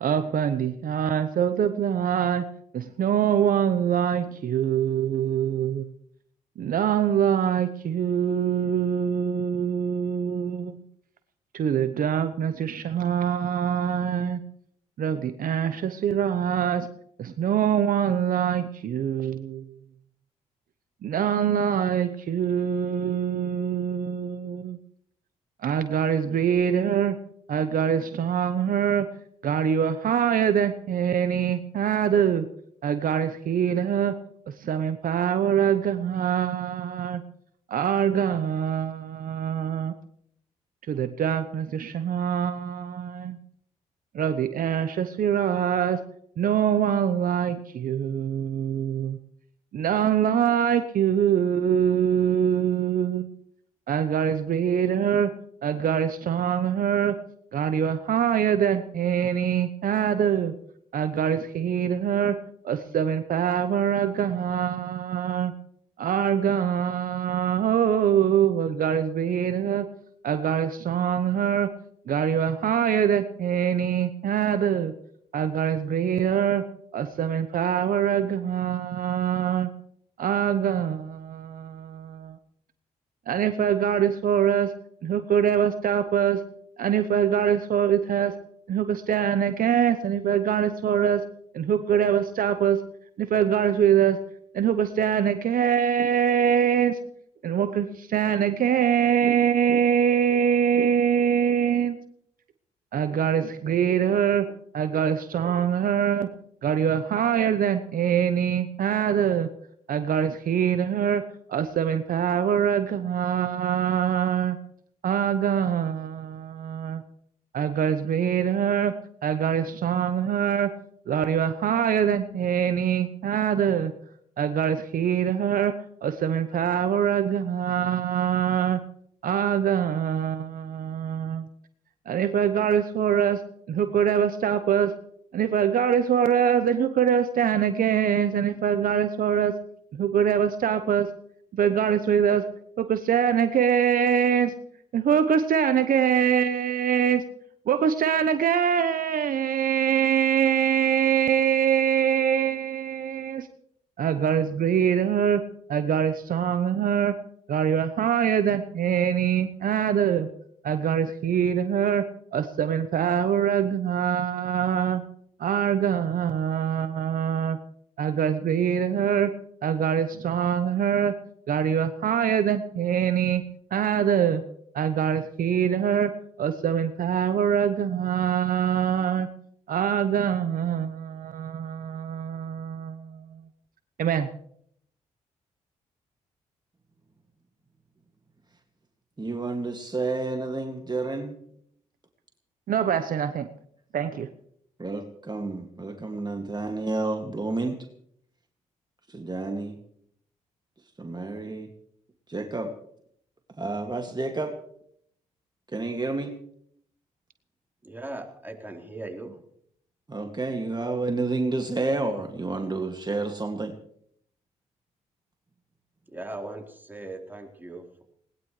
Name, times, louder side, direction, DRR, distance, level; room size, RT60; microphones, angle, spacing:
voice 1, 0.0-2.5 2.7-5.9 6.6-10.8 11.5-14.4 15.0-16.9 17.2-19.7 21.0-24.8 25.6-27.2 27.5-29.1 29.4-32.5 32.8-34.2 34.5-37.2 37.7-39.9 40.9-43.4 44.1-46.0 46.4-49.2 49.7-53.3 53.9-55.3 55.6-57.2 57.5-60.5 60.9-62.4 62.6-65.5 66.0-69.9 70.2-71.7 72.1-74.9 75.3-76.6 76.9-79.7 80.2-82.4 83.3-84.7 85.0-86.4 86.8-88.3 88.7-91.2 91.5-92.8 93.2-94.2 94.5-97.0 97.4-102.0 102.9-106.3 106.6-109.5 109.9-111.2 111.5-114.6 115.0-117.0 117.5-118.9 119.2-120.7 121.1-123.9 124.4-128.8 129.2-131.5 132.1-133.4 133.7-134.9 135.3-139.6 139.9-141.1 141.5-142.5 142.8-144.5 144.9-147.2 147.7-153.5 154.0-155.4 155.7-157.2 157.5-160.3 160.6-162.1 162.3-165.0 165.4-167.6 168.0-169.3 169.6-171.2 171.5-173.4 173.7-174.4 174.7-176.1 176.4-179.3 179.7-183.3 184.0-184.3 192.7-193.5 193.9-194.3, right 8 dB, 60° right, 10 dB, 1.0 m, -24 dB
voice 2, 189.2-191.4 194.8-197.8 199.1-199.8 201.0-201.7 202.3-202.7 203.6-204.5 205.7-206.3 210.1-213.7, right 3 dB, 25° right, 4 dB, 2.3 m, -30 dB
voice 3, 207.8-209.4 216.1-218.0, right 2 dB, 10° right, 1 dB, 4.1 m, -39 dB
20.5 x 20.0 x 3.3 m, 0.68 s
hypercardioid pair, 45°, 16 cm